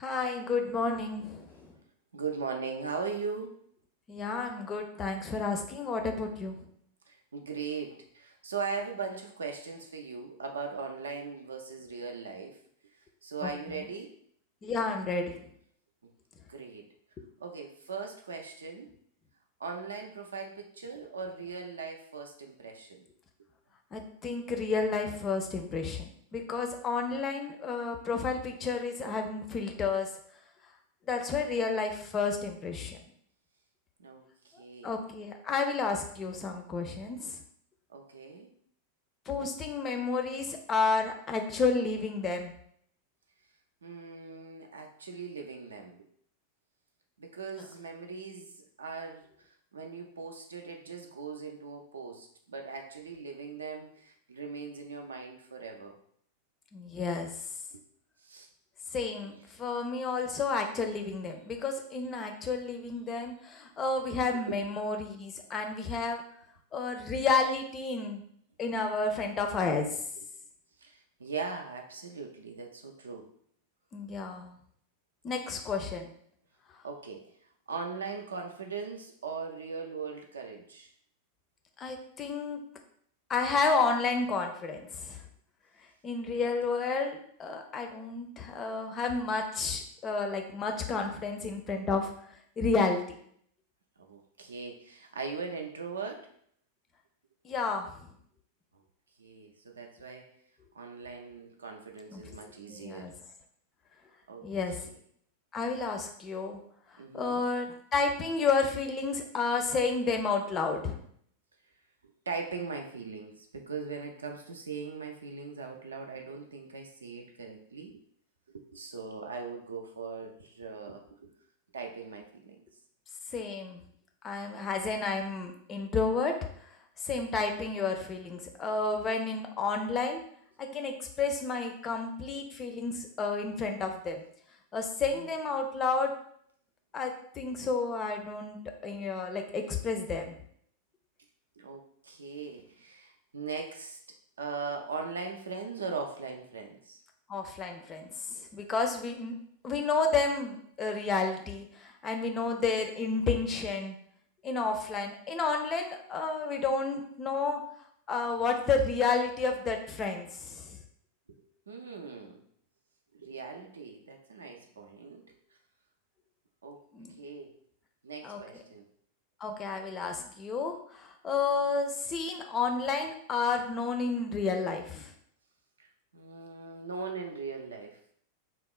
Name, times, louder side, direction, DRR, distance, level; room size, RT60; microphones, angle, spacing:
voice 1, 0.0-1.7 4.1-6.6 13.4-13.8 14.6-15.4 17.2-17.3 23.9-30.2 31.1-33.0 34.5-37.4 39.3-42.5 56.7-57.3 58.9-66.2 66.7-68.2 68.6-70.0 73.9-74.5 75.2-76.1 81.8-82.7 83.3-85.2 86.0-92.1 92.6-93.2 97.4-98.1 102.1-102.4 102.7-103.1 104.4-104.9 105.5-106.6 107.1-111.0 123.3-123.8 124.2-126.5 127.0-130.3 130.6-134.2 134.7-136.2 136.9-140.3 147.3-154.0 154.4-157.7 158.1-160.8 166.9-167.1 168.2-168.6 169.4-175.1, left 4 dB, 25° left, 4 dB, 0.4 m, -31 dB
voice 2, 2.1-3.5 7.1-12.6 13.2-14.1 16.5-16.8 17.4-18.9 19.6-23.1 34.0-34.9 37.9-38.5 43.8-46.1 47.2-56.0 57.7-57.8 58.2-58.5 64.5-64.6 70.2-70.3 70.8-73.3 76.8-77.3 77.7-80.9 86.3-86.5 94.0-96.3 99.2-100.4 100.7-103.1 104.3-104.5 104.8-105.0 107.0-107.4 112.0-118.0 118.5-121.3 121.7-122.6 135.0-135.3 141.6-144.0 144.4-147.0 161.3-162.4 163.1-165.4 166.6-166.8 167.1-167.5 168.0-168.8 176.1-178.0, right 5 dB, 70° right, 4 dB, 0.3 m, -40 dB
2.8 x 2.0 x 2.3 m, 0.64 s
figure-of-eight pair, 90°, 0 cm